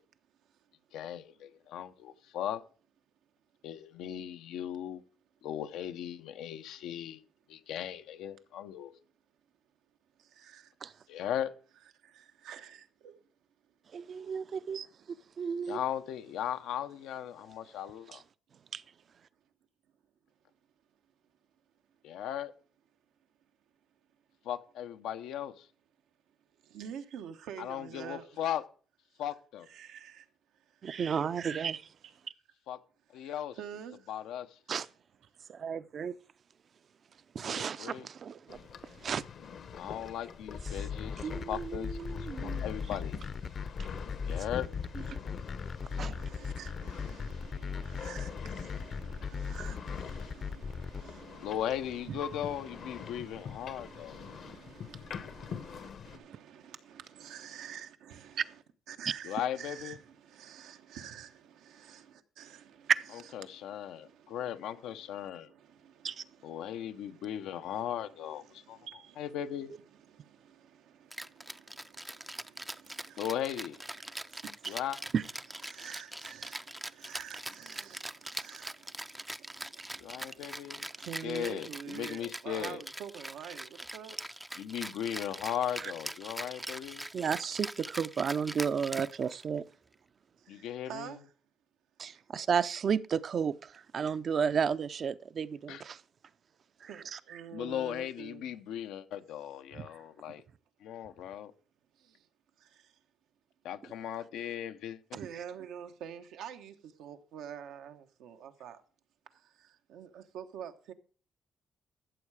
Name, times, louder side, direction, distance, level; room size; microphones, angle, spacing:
voice 1, 0.9-2.6 3.6-5.0 5.4-7.2 7.5-8.9 11.1-11.5 15.7-18.2 22.0-22.5 24.5-25.5 27.6-28.6 29.2-29.7 32.7-32.8 33.1-33.6 34.1-34.5 37.4-38.1 39.8-43.2 44.3-44.7 51.4-54.2 59.2-60.0 63.5-65.5 66.4-68.8 69.2-69.7 73.2-73.8 74.7-75.0 80.0-80.8 81.2-82.8 84.6-87.1 90.5-91.1 95.7-95.8 97.5-100.4 100.8-101.5 103.6-105.0, left 10 dB, 90° left, 0.8 m, -37 dB
voice 2, 10.2-11.1 12.0-13.2 26.6-28.5 29.7-30.3 30.7-30.8 32.0-32.1 33.2-34.2 45.0-45.1 45.9-58.6 58.9-62.9 63.4-75.1 75.6-84.2 85.1-85.3 90.4-91.3 96.9-98.5 100.3-100.4 102.0-102.3 102.6-103.0 105.1-108.8 109.3-110.9, right 8 dB, 85° right, 1.1 m, -49 dB
voice 3, 13.9-14.9 15.4-15.8 18.1-18.2 18.7-18.8 30.8-31.9 34.7-34.9 35.5-36.1 37.3-38.6 38.8-39.2 40.7-40.9 41.2-43.0 44.4-44.5 45.0-45.1 46.0-46.2 52.1-52.2 66.0-66.2 75.1-75.2 85.8-85.9 87.1-89.6 92.0-96.0 96.8-97.2 99.7-99.9, right 7 dB, 50° right, 0.6 m, -33 dB
sound 1, 38.5-56.2, left 7 dB, 65° left, 1.0 m, -45 dB
sound 2, 40.5-51.0, left 5 dB, 50° left, 0.7 m, -37 dB
Rattle (instrument), 71.1-89.6, right 1 dB, 10° right, 0.4 m, -42 dB
13.5 x 7.4 x 4.8 m
cardioid pair, 90°, 0 cm